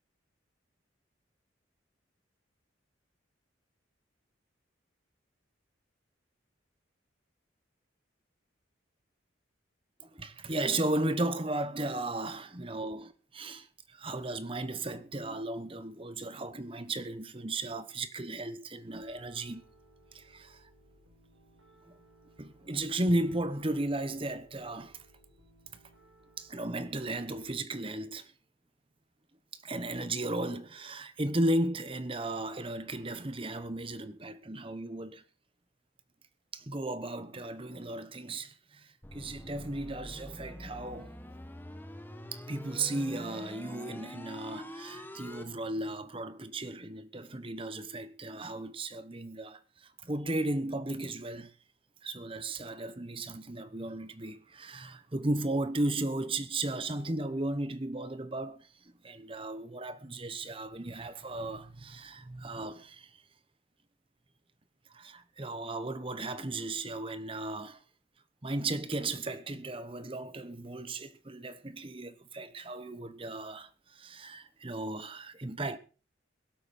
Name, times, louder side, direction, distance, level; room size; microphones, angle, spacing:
voice 1, 10.0-19.6 20.1-20.7 21.8-21.9 22.4-25.0 26.4-28.3 29.5-35.2 36.5-41.1 42.3-51.5 52.0-58.7 59.0-63.1 64.9-67.8 68.4-75.8, right 2 dB, 30° right, 1.0 m, -35 dB
Piano, 18.9-27.5, right 1 dB, 90° right, 6.8 m, -62 dB
sound 1, 39.0-45.4, left 1 dB, 10° left, 1.0 m, -45 dB
23.0 x 8.0 x 4.2 m
head